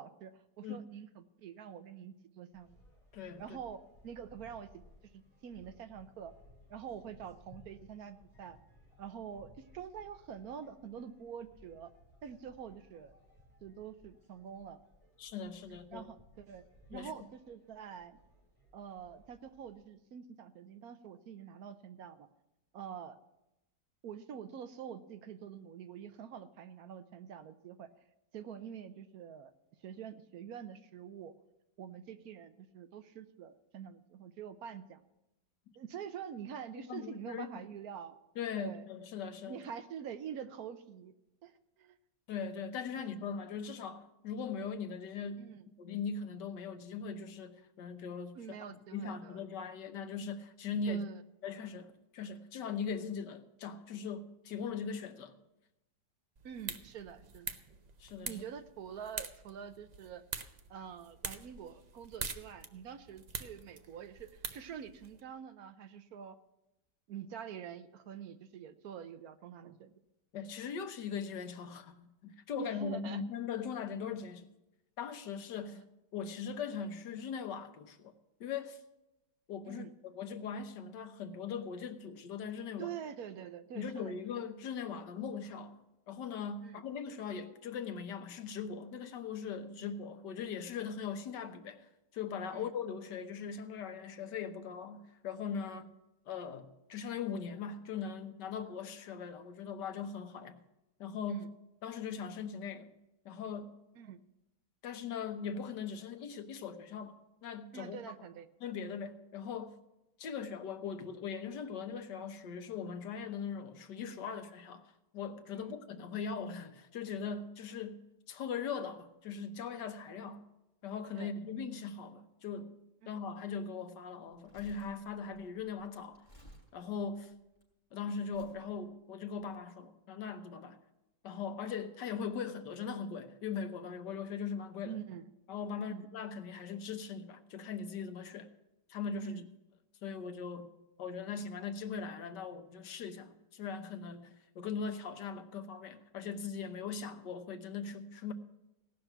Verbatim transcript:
老师，我说嗯，您可不可以让我跟您一起做项目？然对对，后那个可不可以让我一起就是听您的线上课？然后我会找同学一起参加比赛，然后就是中间有很多的很多的波折，但是最后就是就都是成功了。是的，是的，然我后对，然也是。后就是在呃在最后就是申请奖学金，当时我其实已经拿到全奖了，呃，我就是我做了所有我自己可以做的努力，我以很好的排名拿到了全奖的机会，结果因为就是学院学院的失误，我们这批人就是都失去了全奖的机会，只有半奖。所以说你看这个事情你没有办法预料，对对，对，是的，是的。你还是得硬着头皮，对对，但就像你说的嘛，就是至少如果没有你的这些嗯努力，你可能都没有机会，就是嗯，比如说到没有机你想读的会的，专业，那就是其实你也对。确实确实，至少你给自己的长就是提供了这个选择。嗯，是的，是的。是的，是的。你觉得除了除了就是呃来英国工作之外，你当时去美国也是是顺理成章的呢，还是说你家里人和你就是也做了一个比较重大的选择？对，其实又是一个机缘巧合，就我感觉我的人生的重大点都是这件事。当时是我其实更想去日内瓦读书，因为我不是嗯，学国际关系嘛，但很多的国际组织都在日内瓦，对对对对对，你就是的，是的，有一个日内瓦的梦校。然后呢，而且嗯那个学校也就跟你们一样嘛，是直博，那个项目是直博，我就也是觉得很有性价比呗。就本来欧嗯洲留学就是相对而言学费也不高，然后呢，呃，就相当于五年嘛，就能拿到博士学位了，我觉得哇就很好呀。然后嗯当时就想申请那个，然后嗯，但是呢，也不可能只申一起一所学校嘛，那总共那对，那肯定，申别的呗。然后这个学我我读我研究生读的那个学校属于是我们专业的那种数一数二的学校，我觉得不嗯可能会要我的，就觉得就是凑个热闹嘛，就是交一下材料，然后可能也对，是运气好吧，就刚嗯好他就给我发了 offer，而且他还发的还比日内瓦早，然后我当时就，然后我就跟我爸爸说嘛，然后那怎么办？然后而且它也会贵很多，真的很贵，因为美国嘛，美国留学就是蛮贵的。嗯然后我妈妈说嗯那肯定还是支持你吧，就看你自己怎么选。他们就是这，嗯所以我就我觉得那行吧，那机会来了，那我们就试一下，虽然可能有更多的挑战吧，各方面，而且自己也没有想过会真的去去美。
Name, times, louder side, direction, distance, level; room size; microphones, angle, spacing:
voice 1, 0.0-2.8 3.4-4.8 5.1-6.3 6.7-8.6 9.0-11.9 12.2-13.1 13.6-14.8 15.9-16.6 16.9-18.2 18.7-22.3 22.7-23.2 24.0-27.9 28.3-29.5 29.8-31.3 31.8-35.0 35.8-38.2 38.5-38.9 39.5-41.1 41.4-42.0 43.0-43.1 45.4-45.6 48.3-49.4 50.9-51.2 56.4-57.5 58.2-60.2 60.7-66.4 67.1-69.9 72.5-73.2 75.7-75.8 79.7-79.9 82.8-84.1 86.6-86.8 92.5-92.7 95.7-95.8 101.3-101.5 104.0-104.2 107.7-108.5 115.5-115.7 120.2-120.3 121.1-121.3 134.8-135.3 135.8-136.1 139.2-139.4, right 8 dB, 65° right, 1.1 m, -46 dB
sound 1, 2.5-19.8, left 1 dB, 20° right, 3.5 m, -62 dB
voice 2, 3.1-3.6 15.2-16.1 16.9-17.1 36.8-37.5 38.4-39.6 42.3-45.5 45.8-51.1 51.4-51.9 52.1-55.3 58.0-58.4 70.3-74.5 75.0-75.8 76.1-78.1 78.4-78.8 79.5-82.9 83.8-85.8 86.1-95.9 96.3-100.6 101.0-101.5 101.8-102.9 103.3-103.8 104.8-107.1 107.4-108.0 108.6-109.7 110.2-120.4 120.8-122.8 123.1-126.2 126.7-127.3 127.9-130.8 131.2-135.0 135.5-138.5 138.9-139.4 140.0-140.7 141.0-148.3, left 6 dB, 85° left, 1.6 m, -40 dB
sound 2, 56.4-65.2, right 5 dB, 50° right, 0.5 m, -45 dB
Crumpling crinkling, 124.3-127.6 128.3-128.6 129.4-129.5, equal, 15° left, 4.2 m, -59 dB
17.0 x 6.0 x 7.9 m
omnidirectional pair, 1.8 m